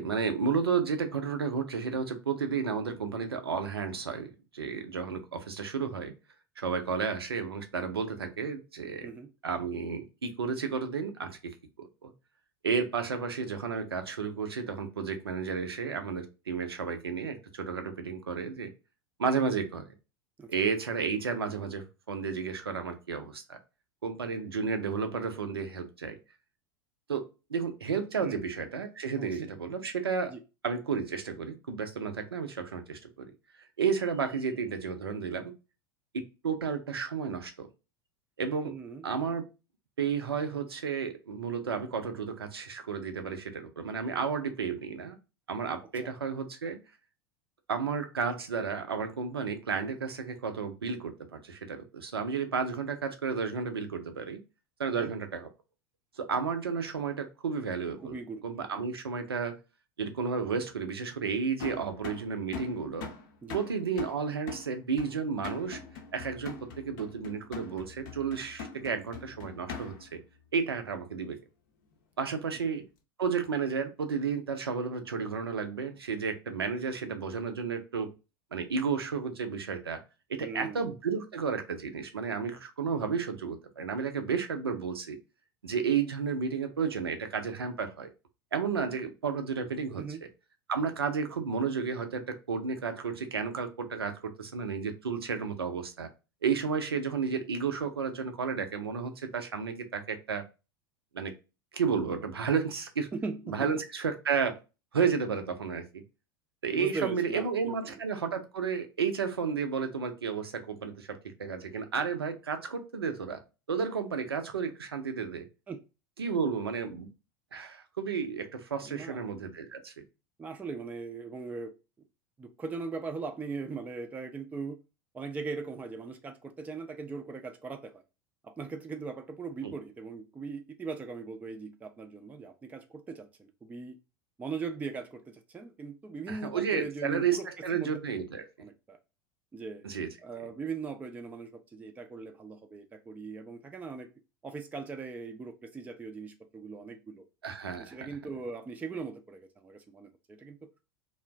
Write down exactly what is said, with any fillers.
মানে মূলত যেটা ঘটনাটা ঘটছে সেটা হচ্ছে প্রতিদিন আমাদের কোম্পানিতে অল হ্যান্ডস হয়। যে যখন অফিসটা শুরু হয়, সবাই কলে আসে এবং তারা বলতে থাকে যে, হু, হু। "আমি কি করেছি গতদিন, আজকে কি করব?" এর পাশাপাশি যখন আমি কাজ শুরু করছি তখন প্রজেক্ট ম্যানেজার এসে আমাদের টিমের সবাইকে নিয়ে একটা ছোটখাটো মিটিং করে যে মাঝে, মাঝেই করে। আচ্ছা। এছাড়া এইচআর মাঝে, মাঝে ফোন দিয়ে জিজ্ঞেস করে আমার কি অবস্থা। কোম্পানির জুনিয়র ডেভেলপাররা ফোন দিয়ে হেল্প চায়। তো দেখুন হেল্প চাওয়ার হুম, যে বিষয়টা শেষের দিকে অবশ্যই। যেটা বললাম সেটা জি। আমি করি, চেষ্টা করি। খুব ব্যস্ত না থাকলে আমি সবসময় চেষ্টা করি। এছাড়া বাকি যে তিন টা যে উদাহরণ দিলাম, এই টোটালটা সময় নষ্ট এবং হুম, আমার পে হয় হচ্ছে মূলত আমি কত দ্রুত কাজ শেষ করে দিতে পারি সেটার উপর। মানে আমি hourly পে নিই না। আমার আপ পে আচ্ছা। টা হয় হচ্ছে আমার কাজ দ্বারা আমার কোম্পানি ক্লায়েন্টের কাছ থেকে কত বিল করতে পারছে সেটার উপর। সো আমি যদি পাঁচ ঘন্টা কাজ করে দশ ঘন্টা বিল করতে পারি, তাহলে দশ হুম, ঘন্টা টাকা পাবো। সো আমার জন্য সময়টা খুবই ভ্যালুয়েবল। খুবই কোম্পা গুরুত্বপূর্ণ। আমি সময়টা যদি কোনোভাবে ওয়েস্ট করি, বিশেষ করে এই যে অপ্রয়োজনীয় মিটিং গুলো, জি। প্রতিদিন অল হ্যান্ডস এ বিশ জন মানুষ একেকজন প্রত্যেকে দুই তিন মিনিট করে বলছে, চল্লিশ থেকে এক ঘন্টা সময় নষ্ট হচ্ছে। এই টাকাটা আমাকে দিবে কে? পাশাপাশি প্রজেক্ট ম্যানেজার প্রতিদিন তার সবার উপরে ছড়ি ঘোরানো লাগবে। সে যে একটা ম্যানেজার সেটা বোঝানোর জন্য একটু মানে ইগো শো যে বিষয়টা, এটা হুম, এত বিরক্তিকর একটা জিনিস। মানে আমি কোনোভাবেই সহ্য করতে পারি না। আমি তাকে বেশ কয়েকবার বলছি যে, "এই ধরনের মিটিং এর প্রয়োজন নাই। এটা কাজের হ্যাম্পার হয়।" এমন না যে পরপর দুই টা মিটিং হু, হু। হচ্ছে। আমরা কাজে খুব মনোযোগী হয়তো একটা কোড নিয়ে কাজ করছি। কেন কা কোডটা কাজ করতেছে না? নিজের চুল ছেঁড়ার মতো অবস্থা। এই সময় সে যখন নিজের ইগো শো করার জন্য কলে ডাকে, মনে হচ্ছে তার সামনে গিয়ে তাকে একটা মানে কি বলবো? একটা ভায়োলেন্স কি ভায়োলেন্স কিছু একটা হয়ে যেতে পারে তখন আরকি। তো বুঝতে এইসব পেরেছি মিলে এবং এর আপনি হ্যাঁ। মাঝখানে হঠাৎ করে এইচআর ফোন দিয়ে বলে, "তোমার কি অবস্থা? কোম্পানিতে সব ঠিকঠাক আছে কিনা?" আরে ভাই কাজ করতে দে তোরা। তোদের কোম্পানি কাজ করে একটু শান্তিতে দে। হুম, কি বলবো? মানে খুবই একটা না, ফ্রাস্ট্রেশন এর মধ্যে দিয়ে যাচ্ছি। না আসলেই মানে এবং এ দুঃখজনক ব্যাপার হলো আপনি মানে এটা কিন্তু অনেক জায়গায় এরকম হয় যে মানুষ কাজ করতে চায় না, তাকে জোর করে কাজ করাতে হয়। আপনার ক্ষেত্রে কিন্তু ব্যাপারটা পুরো হুম, বিপরীত এবং খুবই ইতিবাচক আমি বলব এই দিকটা আপনার জন্য যে আপনি কাজ করতে চাচ্ছেন। খুবই মনোযোগ দিয়ে কাজ করতে চাচ্ছেন। কিন্তু বিভিন্ন ওই যে অপ্রয়োজনীয় সেলারি স্ট্রাকচার ব্যুরোক্রেসির এর মধ্যে জন্যই এটা পড়ছেন আরকি। অনেকটা। যে জি, জি, আ জি। বিভিন্ন অপ্রয়োজনীয় মানুষ ভাবছে যে এটা করলে ভালো হবে, এটা করি এবং থাকে না অনেক অফিস কালচারে এই ব্যুরোক্রেসি জাতীয় জিনিসপত্রগুলো অনেকগুলো। হ্যাঁ, সেটা হ্যাঁ, কিন্তু হ্যাঁ। আপনি সেগুলোর মধ্যে পড়ে গেছেন আমার কাছে মনে হচ্ছে। এটা কিন্তু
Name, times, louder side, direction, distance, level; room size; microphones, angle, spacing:
voice 1, 0.0-6.1 6.6-9.1 9.4-12.1 12.6-18.7 19.2-19.8 20.5-23.6 24.0-26.2 27.1-30.3 30.6-33.3 33.8-35.5 36.1-37.7 38.4-38.8 39.0-39.4 40.0-45.2 45.5-46.8 47.7-54.4 54.8-55.5 56.2-58.2 58.4-59.6 60.0-63.1 63.5-65.8 66.1-70.2 70.5-71.4 72.2-72.9 73.2-78.1 78.5-80.0 80.3-85.2 85.6-88.1 88.5-90.0 90.7-96.1 96.4-100.5 101.1-101.3 101.7-103.1 103.5-104.6 104.9-106.0 106.6-113.4 113.7-115.5 116.2-117.1 117.5-119.9 129.6-129.7 136.3-138.4 139.8-140.1 147.4-148.1, right 6 dB, 85° right, 0.5 m, -32 dB
voice 2, 38.6-39.0 45.9-46.1 54.9-55.1 58.0-58.4 58.7-58.9 63.4-63.6 72.4-72.6 80.4-80.9 90.0-90.2 103.1-103.7 106.7-107.9 115.7-115.8 118.8-119.2 120.4-121.7 122.4-124.8 125.1-127.9 128.4-134.0 134.4-137.9 138.6-139.0 139.5-139.8 140.2-144.1 144.4-147.2 147.8-150.7, right 4 dB, 15° right, 0.3 m, -40 dB
sound 1, 61.6-70.2, left 5 dB, 60° left, 0.6 m, -43 dB
2.4 x 2.0 x 3.3 m
hypercardioid pair, 85°, 12 cm